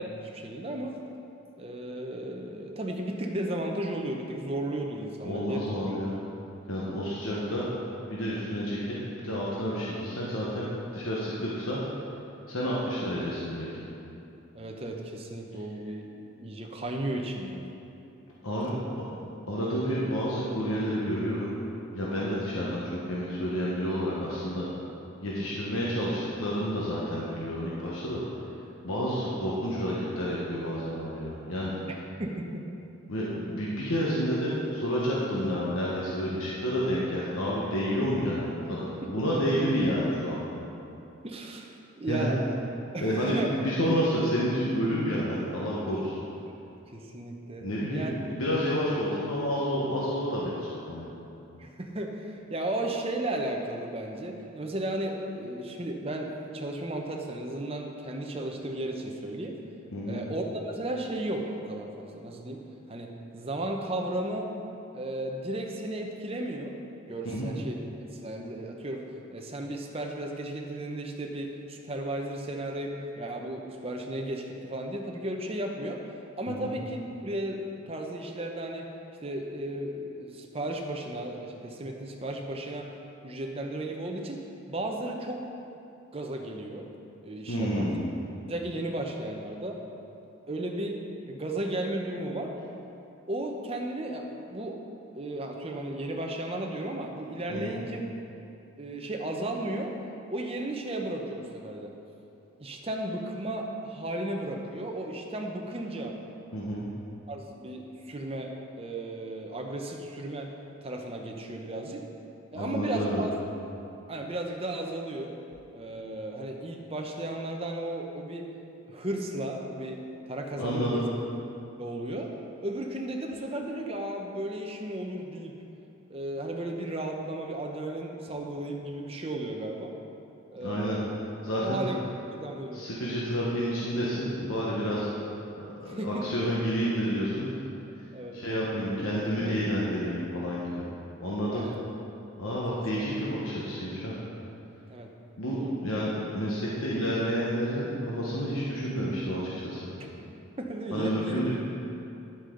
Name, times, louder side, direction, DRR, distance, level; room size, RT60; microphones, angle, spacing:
voice 1, 0.2-0.9 1.6-6.2 12.8-12.9 14.5-16.1 16.4-17.7 29.0-29.1 32.2-32.6 39.0-39.1 41.2-42.4 42.9-43.5 46.9-48.1 51.6-59.6 60.0-62.6 62.9-64.5 64.9-66.7 67.0-67.7 68.1-69.0 69.3-76.0 76.4-77.0 77.2-77.6 77.9-78.9 79.2-82.9 83.2-84.4 84.7-85.4 86.1-86.9 87.2-87.9 88.5-89.8 90.5-92.5 93.3-94.8 95.1-98.1 98.8-99.9 100.3-101.9 102.6-106.1 107.3-108.5 108.8-110.5 110.8-112.0 112.5-113.3 114.1-115.3 115.7-118.5 118.9-121.0 121.8-122.3 122.6-125.6 126.1-129.9 130.5-131.1 131.6-132.0 132.3-132.8 135.9-136.2 138.1-138.6 141.5-141.8 142.5-142.8 144.9-145.1 145.5-145.8 150.0-150.1 150.6-151.5, right 1 dB, 30° right, 1 dB, 0.8 m, -34 dB
voice 2, 5.2-6.1 6.7-7.7 8.0-10.7 10.9-11.8 12.5-13.7 18.4-18.8 19.5-21.5 21.9-24.7 25.2-28.2 28.8-31.8 33.1-40.4 42.1-42.3 43.0-46.2 47.6-51.1 59.9-60.2 67.2-67.5 76.5-76.7 87.5-88.2 97.5-97.7 106.5-106.8 112.5-113.2 120.6-121.0 130.6-131.0 131.4-131.8 132.7-135.1 135.6-137.5 138.3-140.8 141.2-141.7 142.4-144.2 145.4-149.8 150.9-151.5, equal, 90° left, -6 dB, 1.2 m, -30 dB
10.0 x 8.1 x 3.9 m, 2.7 s
head